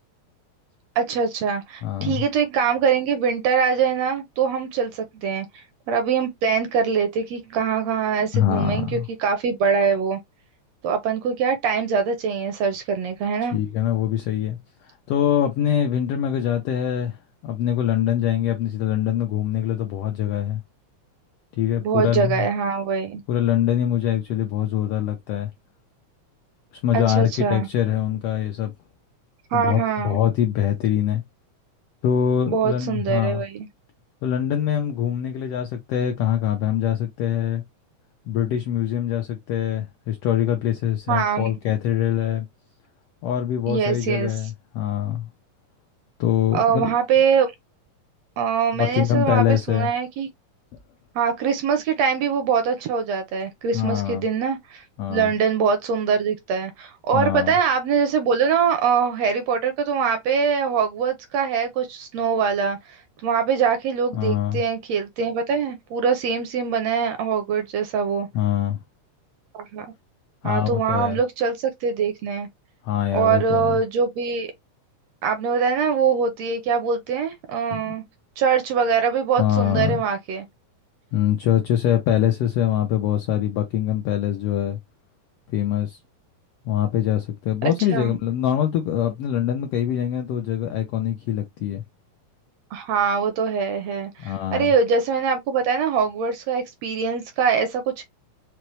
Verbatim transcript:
अच्छा अच्छा। ठीक हाँ। है, तो एक काम करेंगे, विंटर आ जाए ना तो हम चल सकते हैं। पर अभी हम प्लान कर लेते कि कहाँ कहाँ ऐसे घूमें, हाँ क्योंकि काफी बड़ा है वो। तो अपन को क्या टाइम ज्यादा चाहिए सर्च करने का, है ना। ठीक है ना, वो भी सही है। तो अपने विंटर में अगर जाते हैं, अपने को लंदन जाएंगे, अपने सीधा लंदन में घूमने के लिए तो बहुत जगह है। ठीक है, बहुत पूरा जगह है, हाँ वही। पूरा लंदन ही मुझे एक्चुअली बहुत ज़ोरदार लगता है। उसमें जो अच्छा अच्छा। आर्किटेक्चर है उनका, ये सब हाँ बहुत हाँ। बहुत ही बेहतरीन है। तो बहुत लन सुंदर है हाँ, वही। तो लंदन में हम घूमने के लिए जा सकते हैं। कहाँ कहाँ पे हम जा सकते हैं? ब्रिटिश म्यूज़ियम जा सकते हैं, हिस्टोरिकल प्लेसेस, सेंट हाँ। पॉल कैथेड्रल है, और भी बहुत सारी यस जगह यस। है। हाँ। तो मतलब वहाँ पे अ, मैंने ऐसा बकिंगम वहाँ पे पैलेस है। सुना है कि हाँ, क्रिसमस के टाइम भी वो बहुत अच्छा हो जाता है, क्रिसमस के हाँ दिन ना हाँ लंदन बहुत सुंदर दिखता है। और पता हाँ है, आपने जैसे बोला ना हैरी पॉटर का, तो वहाँ पे हॉगवर्ट्स का है कुछ स्नो वाला। तो वहाँ पे जाके लोग हाँ देखते हैं, खेलते हैं, पता है पूरा सेम सेम बना है हॉगवर्ट्स जैसा वो। हाँ हाँ। हाँ, हाँ तो वो तो वहाँ है। हम लोग चल सकते हैं देखने। हाँ यार, वो और तो है। अ, जो भी आपने बताया ना, वो होती है क्या बोलते हैं, चर्च वगैरह भी बहुत सुंदर है हाँ, वहाँ के। चर्चेस है, पैलेसेस है वहाँ पे बहुत सारी। बकिंगम पैलेस जो है फेमस, वहाँ पे जा सकते हैं। बहुत सारी अच्छा। जगह, मतलब नॉर्मल तो अपने लंदन में कहीं भी जाएंगे तो जगह आइकॉनिक ही लगती है। हाँ वो तो है है। हाँ अरे जैसे मैंने आपको बताया ना, हॉगवर्ट्स का एक्सपीरियंस का ऐसा कुछ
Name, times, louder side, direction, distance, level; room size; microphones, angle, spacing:
voice 1, 1.0-10.2 10.8-13.6 21.8-23.2 26.9-27.7 29.5-30.2 32.5-33.7 41.1-41.5 43.7-44.4 46.5-47.5 48.4-50.3 51.1-54.8 55.1-68.3 69.5-69.9 70.4-72.5 73.1-74.5 75.2-78.0 78.4-80.4 87.6-88.2 92.7-98.0, right 6 dB, 75° right, 1.6 m, -23 dB
voice 2, 1.8-2.2 8.3-9.1 13.5-17.2 17.4-20.6 21.5-22.5 23.3-25.5 26.8-28.7 29.5-31.2 32.0-33.4 34.2-37.6 38.3-42.5 43.2-45.3 46.2-46.9 48.7-49.9 53.7-54.2 55.0-55.3 57.1-57.6 64.1-64.6 68.3-68.8 70.4-71.2 72.8-73.8 77.7-77.8 79.4-80.0 81.1-84.8 85.5-86.0 86.6-91.8 94.2-94.7, left 10 dB, 90° left, 1.3 m, -23 dB
5.6 x 2.0 x 3.0 m
omnidirectional pair, 3.4 m